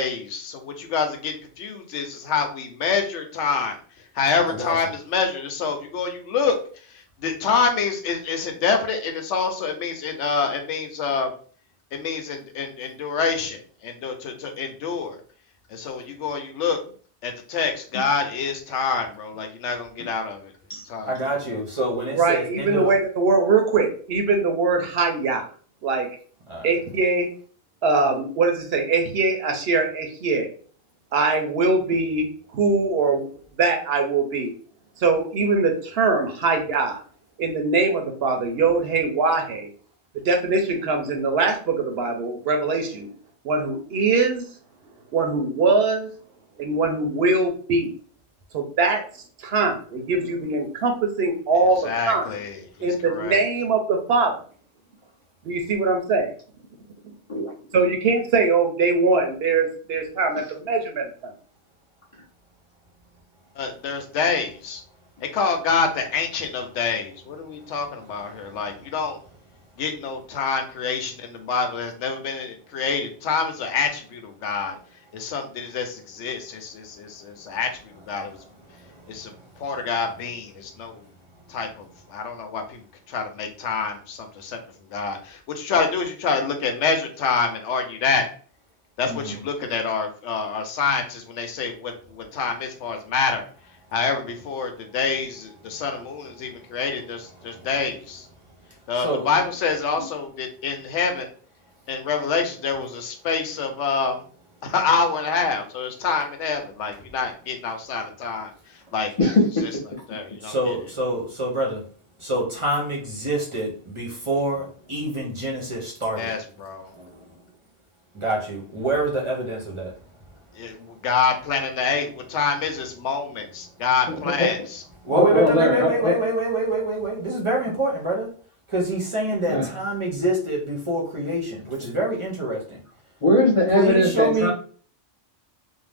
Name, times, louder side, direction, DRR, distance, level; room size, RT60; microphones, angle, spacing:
voice 1, 0.0-3.8 4.1-6.5 6.9-11.3 11.9-15.2 15.7-16.8 17.2-20.5 20.9-21.1 51.8-53.4 63.6-64.8 65.3-69.2 69.8-74.8 75.1-77.7 78.1-78.4 79.1-79.3 79.6-81.0 81.5-84.6 84.9-88.3 89.0-93.4 93.9-98.3 98.9-101.3 101.9-104.2 104.6-108.5 108.9-109.1 110.1-110.8 116.2-116.9 120.5-124.8, left 5 dB, 90° left, 5 dB, 0.9 m, -26 dB
voice 2, 21.1-22.9 26.5-26.7 68.4-68.6 78.9-79.0 89.0-89.4 97.5-97.7 99.0-99.3 110.4-111.9 112.2-116.3 116.9-117.3 118.1-119.9 125.0-128.3 128.7-132.8 133.7-134.5, right 1 dB, 35° right, -3 dB, 0.6 m, -26 dB
voice 3, 22.1-25.5 25.8-26.1 26.6-27.3 27.8-30.5 31.1-32.3 32.5-33.3 33.6-34.5 35.0-37.0 37.4-39.7 40.2-43.1 43.4-44.5 45.1-46.1 46.6-47.9 48.5-49.0 49.4-52.3 52.8-54.3 55.4-56.3 57.7-61.3, right 3 dB, 65° right, 4 dB, 0.8 m, -22 dB
voice 4, 109.2-109.6 124.1-124.5 125.1-126.1 129.5-129.6 133.2-134.5, left 1 dB, 45° left, -4 dB, 0.5 m, -20 dB
2.6 x 2.0 x 3.3 m, 0.44 s
omnidirectional pair, 1.2 m